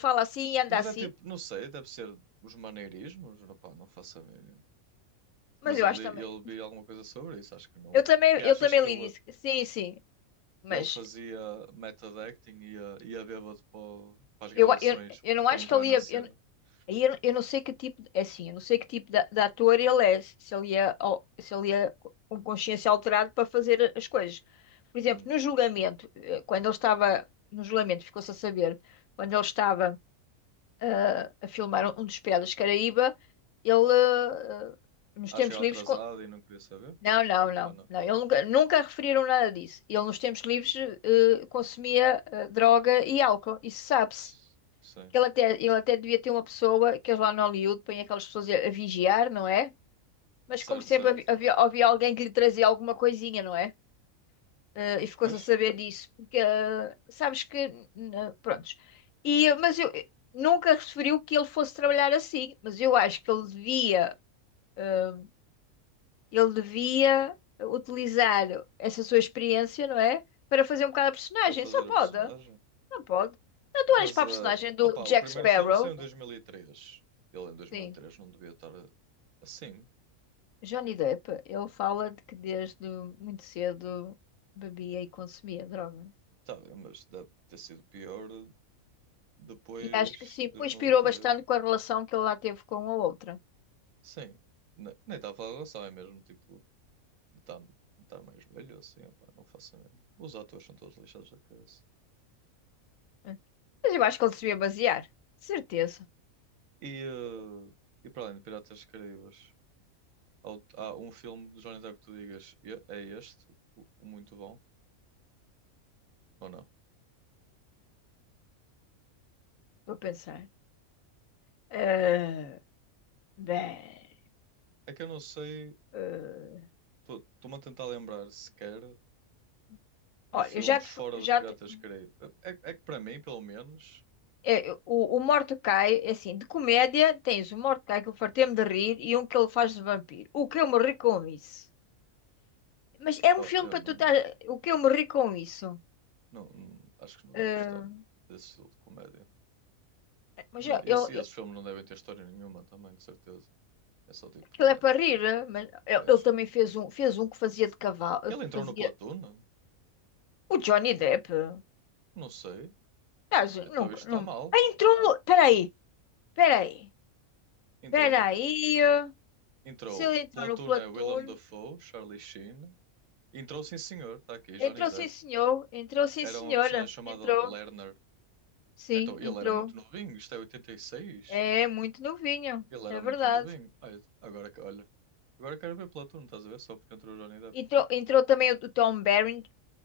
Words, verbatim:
fala assim e anda mas assim. É tipo, não sei, deve ser os maneirismos, rapaz, não faço a ver. Mas, mas eu acho li, também. Ele vi alguma coisa sobre isso, acho que não. Eu também, eu também li isso. Sim, sim. Mas... Ele fazia method acting e ia, ia bêbado para as gravações. Eu, eu, eu não acho que ele ia... Eu, eu, eu não sei que tipo... É assim, eu não sei que tipo de, de ator ele é. Se ele é, se ele é um consciência alterado para fazer as coisas. Por exemplo, no julgamento, quando ele estava... No julgamento, ficou-se a saber, quando ele estava uh, a filmar um dos Piratas Caraíba, ele... Uh, nos tempos livres... E não queria saber? Não, não, não. não. não. Ele nunca, nunca referiram nada disso. Ele nos tempos livres uh, consumia uh, droga e álcool. Isso sabe-se. Ele até, ele até devia ter uma pessoa, que lá no Hollywood põe aquelas pessoas a, a vigiar, não é? Mas como certo, sempre certo. Havia, havia alguém que lhe trazia alguma coisinha, não é? Uh, e ficou-se a saber disso. Porque uh, sabes que... Uh, prontos. E, mas eu nunca referiu que ele fosse trabalhar assim. Mas eu acho que ele devia... Uh, ele devia utilizar essa sua experiência, não é? Para fazer um bocado a personagem. Só pode. Personagem. Não pode. Não, tu olhas para a personagem do opa, Jack Sparrow. Ele em dois mil e três. Ele em dois mil e três Sim. não devia estar assim. Johnny Depp, ele fala de que desde muito cedo bebia e consumia droga. Tá, mas deve ter sido pior depois. E acho que sim, depois pirou bastante com a relação que ele lá teve com a outra. Sim. Nem estava a falar de relação, é mesmo tipo. Está tá mais velho assim, opa, não faço mesmo. Os atores são todos lixados da cabeça. É. Mas eu acho que ele se devia basear, de certeza. E, uh, e para além de Piratas Caraíbas, há um filme de Johnny Depp que tu digas, é este, o muito bom? Ou não? Vou pensar. Uh, bem... É que eu não sei. Estou-me uh... a tentar lembrar sequer. Olha, eu já fora já Piratas Caraíbas. É, é que para mim, pelo menos. É, o, o Mordecai, é assim, de comédia tens o Mordecai que eu fartei-me de rir e um que ele faz de vampiro. O que eu me ri com isso. Mas é um okay. filme para tu estar. O que eu me ri com isso. Não, não acho que não uh... gostar desse estilo de comédia. Mas já, eu, esse, eu... esse filme não deve ter história nenhuma também, de certeza. É só tipo... Aquilo é para rir, mas ele, ele também fez um, fez um que fazia de cavalo. Ele entrou fazia... no Platoon? O Johnny Depp? Não sei. Mas, não, não, não. Mal. Ah, entrou no... Peraí. Peraí. Entrou... Peraí. Entrou. Se ele entrou no Platoon... É Willem Dafoe, Charlie Sheen. Entrou sim senhor, está aqui. Johnny entrou Depp. sim senhor. Entrou sim era senhora. Era um chamado entrou. Lerner. Sim, então, ele entrou. Era muito novinho, isto é oitenta e seis. É, muito novinho, ele era é verdade. Olha, agora, olha, agora quero ver Platoon, estás a ver? Só porque entrou o Johnny Depp. Entrou, entrou também o Tom Barrington,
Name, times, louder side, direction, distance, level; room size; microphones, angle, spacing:
voice 1, 0.0-1.1 5.6-6.2 7.9-9.1 9.4-9.9 10.6-11.0 14.6-15.0 15.2-16.3 16.9-21.9 22.3-24.4 24.9-27.2 27.5-28.8 29.2-30.0 30.8-33.1 33.6-34.7 35.2-36.0 37.0-44.3 45.1-49.7 50.5-53.7 54.8-56.1 56.3-58.7 59.2-60.0 60.3-64.1 64.8-65.3 66.3-67.3 67.6-70.2 70.5-72.3 72.9-73.3 73.7-75.9 77.7-77.9 80.6-84.1 84.6-86.1 89.9-90.1 90.4-93.4 103.2-103.4 103.8-105.1 105.5-106.0 119.9-120.5 121.7-122.6 123.4-123.9 125.9-126.6 130.3-130.8 131.2-131.4 134.4-141.6 143.0-145.8 147.3-148.0 150.5-151.2 154.6-158.9 160.5-161.6 163.3-164.3 164.5-165.7 166.4-166.9 167.9-169.1 170.0-171.3 174.6-177.5 178.8-179.7 181.3-182.6 182.9-183.5 187.5-189.4, left 11 dB, 70° left, 0.9 m, -26 dB
voice 2, 0.7-4.6 5.6-8.0 8.4-9.1 10.7-15.1 15.5-16.3 16.7-16.8 25.1-25.3 35.3-37.0 37.6-37.9 44.1-44.4 44.8-45.1 50.6-51.1 55.2-55.5 71.5-72.6 74.0-74.6 75.0-77.0 77.3-78.9 79.4-79.9 86.5-88.5 89.4-91.3 94.0-94.4 94.8-96.2 96.5-96.6 97.5-97.7 98.1-99.9 100.2-101.8 106.8-107.7 108.0-109.5 110.4-113.3 113.8-114.6 116.4-116.6 124.9-125.7 127.1-129.0 130.3-134.0 143.4-144.1 146.3-147.8 148.3-149.3 150.6-153.5 154.1-154.8 156.0-156.1 158.3-159.4 162.2-162.7 163.8-164.5 167.8-168.2 169.6-170.1 170.4-172.8 173.3-175.1 176.2-177.9 178.9-181.4 182.7-184.9 185.4-187.5, right 7 dB, 75° right, 1.1 m, -43 dB
7.1 x 2.4 x 2.3 m
omnidirectional pair, 1.5 m